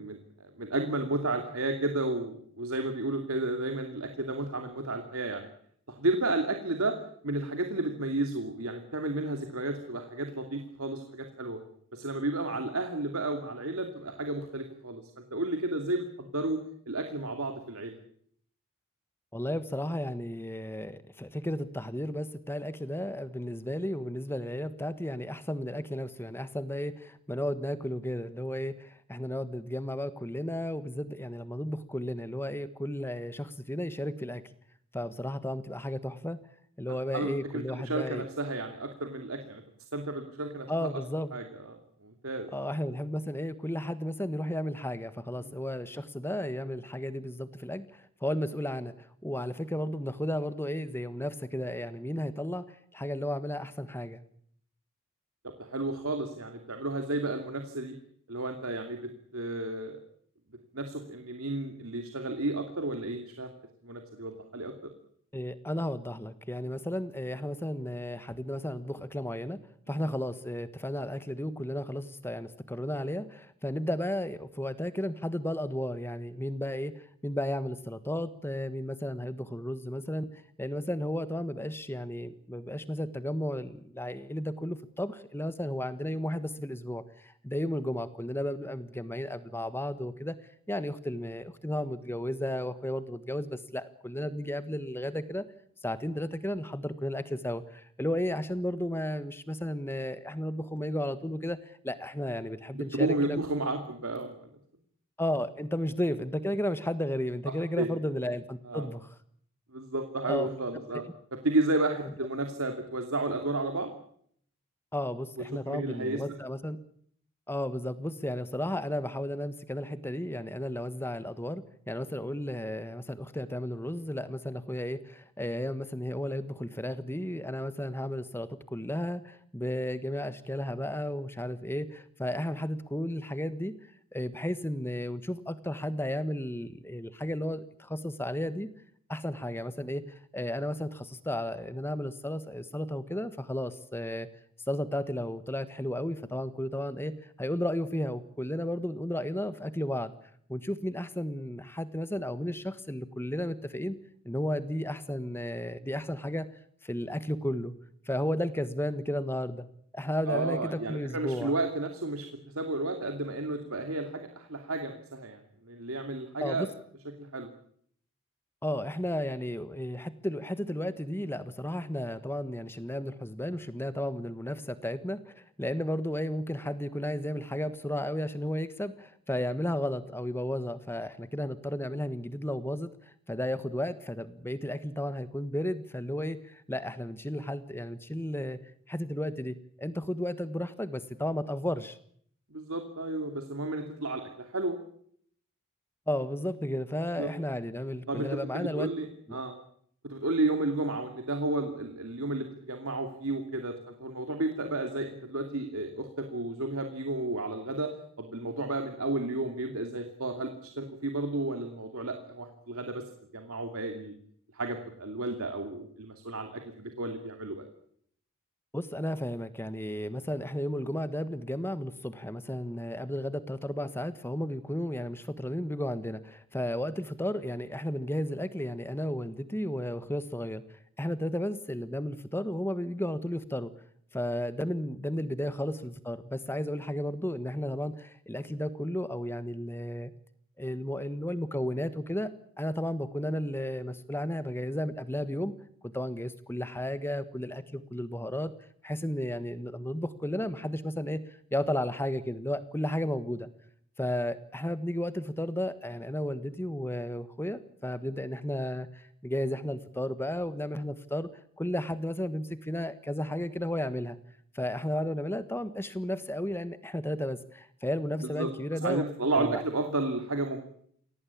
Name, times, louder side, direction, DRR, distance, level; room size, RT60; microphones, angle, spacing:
voice 1, 0.0-5.5 5.9-7.0 7.2-11.6 11.9-15.0 15.3-18.0 36.9-39.6 39.9-40.9 41.3-42.5 45.4-45.6 55.4-58.0 58.3-60.0 60.7-63.5 63.8-64.7 66.6-66.7 69.9-70.0 102.7-104.5 107.8-107.9 108.7-108.9 109.7-111.0 111.4-113.9 115.7-116.2 160.3-162.3 162.5-166.7 167.2-167.5 192.5-194.8 196.9-197.3 198.1-199.6 200.0-203.7 204.0-213.0 213.3-214.1 214.5-217.7 268.3-268.5 268.8-270.6, right 2 dB, 80° right, 6 dB, 2.7 m, -32 dB
voice 2, 19.3-34.4 34.9-36.4 36.8-38.3 40.7-41.3 42.5-52.6 52.9-54.2 65.3-69.6 69.9-90.3 90.7-95.5 95.8-103.4 105.2-109.1 110.3-110.5 112.0-112.1 114.9-116.8 117.5-133.7 134.1-138.7 139.1-140.0 140.3-144.3 144.7-150.1 150.5-153.9 154.2-156.5 156.8-157.7 158.1-159.7 159.9-161.5 166.4-166.7 168.6-188.6 188.9-192.0 196.1-198.9 199.3-199.4 218.7-230.6 231.0-233.7 234.1-240.1 240.6-245.5 245.8-248.5 248.8-251.2 251.5-253.5 254.0-261.3 261.6-264.2 264.5-269.0 269.3-269.6, left 1 dB, 10° left, 13 dB, 1.4 m, -33 dB
24.5 x 17.5 x 8.6 m, 0.64 s
head